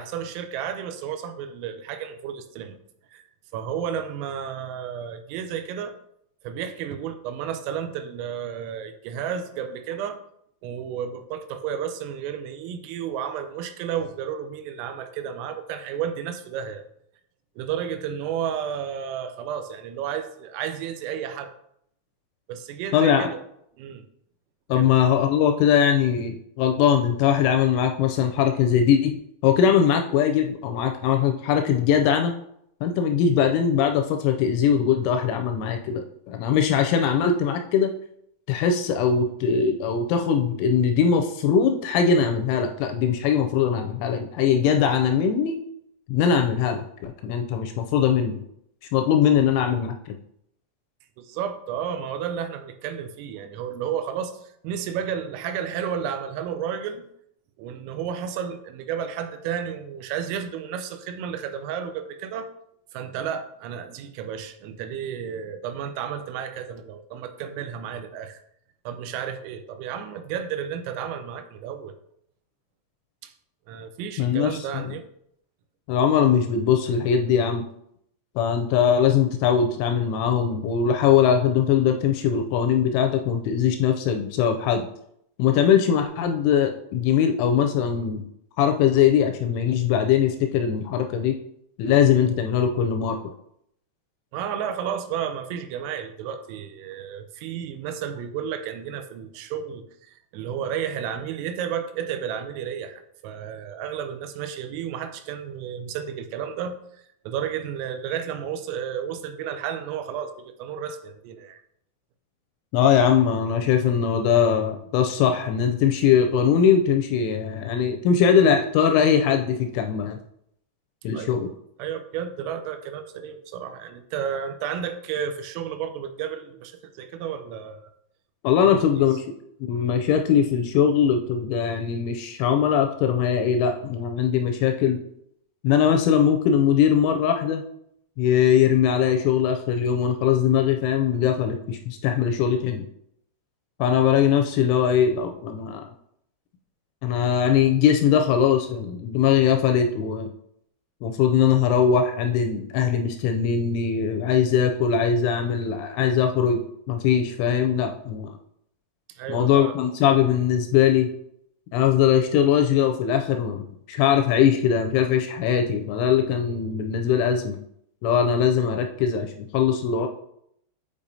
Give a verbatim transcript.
حساب الشركه عادي، بس هو صاحب الحاجه المفروض يستلمها. فهو لما جه زي كده فبيحكي بيقول طب ما انا استلمت الجهاز قبل كده وببطاقه اخويا بس من غير ما يجي، وعمل مشكله وقالوا له مين اللي عمل كده معاك، وكان هيودي ناس في داهيه لدرجه ان هو خلاص يعني اللي هو عايز عايز يأذي اي حد، بس جه طب زي يعني كده. امم طب ما هو هو كده يعني غلطان. انت واحد عمل معاك مثلا حركه زي دي، هو كده عمل معاك واجب او معاك عمل حركه جدعنه، فانت ما تجيش بعدين بعد فتره تاذيه وتقول ده واحد عمل معايا كده. انا مش عشان عملت معاك كده تحس او ت... او تاخد ان دي مفروض حاجه انا اعملها لك. لا، دي مش حاجه مفروض انا اعملها لك، حاجه جدعنه مني ان انا اعملها لك، لكن انت مش مفروضه مني، مش مطلوب مني ان انا اعمل معاك كده. بالظبط اه، ما هو ده اللي احنا بنتكلم فيه. يعني هو اللي هو خلاص نسي بقى الحاجه الحلوه اللي عملها له الراجل، وان هو حصل ان جابها لحد تاني ومش عايز يخدم نفس الخدمه اللي خدمها له قبل كده. فانت لا، انا اذيك يا باشا، انت ليه؟ طب ما انت عملت معايا كذا من الاول، طب ما تكملها معايا للاخر، طب مش عارف ايه، طب يا عم تقدر اللي انت اتعامل معاك من الاول. ما فيش ما الكلام ده الناس عندي. العملاء مش بتبص للحاجات دي يا عم، فانت لازم تتعود تتعامل معاهم، وحاول على قد ما تقدر تمشي بالقوانين بتاعتك وما تأذيش نفسك بسبب حد، وما تعملش مع حد جميل او مثلا حركة زي دي عشان ما يجيش بعدين يفتكر ان الحركة دي لازم انت تعملها له كل مرة. اه لا خلاص بقى، ما فيش جمايل دلوقتي. آه، في مثل بيقول لك عندنا في الشغل اللي هو ريح العميل يتعبك، اتعب العميل يريحك. فاغلب الناس ماشيه بيه ومحدش كان مصدق الكلام ده، لدرجه ان لغايه لما وصل وصلت بينا الحال ان هو خلاص بقى قانون رسمي عندنا يعني. اه يا عم، انا شايف انه ده ده الصح، ان انت تمشي قانوني وتمشي يعني تمشي عدل، احتار اي حد فيك عامة في ايوه الشغل. ايوه بجد، لا ده كلام سليم بصراحه. يعني انت انت عندك في الشغل برضو بتقابل مشاكل زي كده ولا والله انا بتبقى بيس؟ مش مشاكلي في الشغل بتبقى يعني مش عملاء اكتر ما هي ايه، لا انا عندي مشاكل ان انا مثلا ممكن المدير مره واحده ي- يرمي عليا شغل اخر اليوم، وانا خلاص دماغي فاهم قفلت مش مستحمل شغل تاني. فانا بلاقي نفسي اللي هو ايه، طب انا انا يعني جسمي ده خلاص يعني دماغي قفلت، ومفروض ان انا هروح عندي اهلي مستنيني، عايز اكل، عايز اعمل، عايز اخرج، مفيش فاهم. لا، ايوه الموضوع كان صعب بالنسبة لي، أنا أفضل أشتغل وأشقى وفي الآخر مش هعرف أعيش كده، مش عارف أعيش حياتي. فده اللي كان بالنسبة لي أزمة، لو أنا لازم أركز عشان أخلص اللي ورايا.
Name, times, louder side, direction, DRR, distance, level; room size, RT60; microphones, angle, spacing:
voice 1, 0.0-2.8 3.1-3.2 3.5-6.0 6.4-10.2 10.6-16.8 17.6-21.5 22.5-23.4 23.8-24.1 24.8-25.0 51.2-57.0 57.6-62.5 62.9-68.4 68.9-71.9 73.2-73.3 73.7-75.0 94.3-106.8 107.3-111.6 121.1-121.5 121.8-127.9 128.6-129.1 159.1-159.7, right 8 dB, 85° right, 8 dB, 3.3 m, -32 dB
voice 2, 22.9-23.3 24.7-29.2 29.4-32.3 32.8-37.9 38.5-45.6 46.1-48.4 48.9-50.2 74.2-74.9 75.9-77.6 78.4-84.9 85.4-88.2 88.6-91.4 91.8-93.2 112.7-120.2 121.0-121.5 128.4-129.2 129.6-135.0 135.6-137.6 138.2-142.8 143.8-145.9 147.0-150.3 151.0-158.3 159.3-161.1 161.7-167.6 168.0-170.1, left 8 dB, 85° left, 5 dB, 2.8 m, -21 dB
8.6 x 5.1 x 2.7 m, 0.72 s
omnidirectional pair, 5.9 m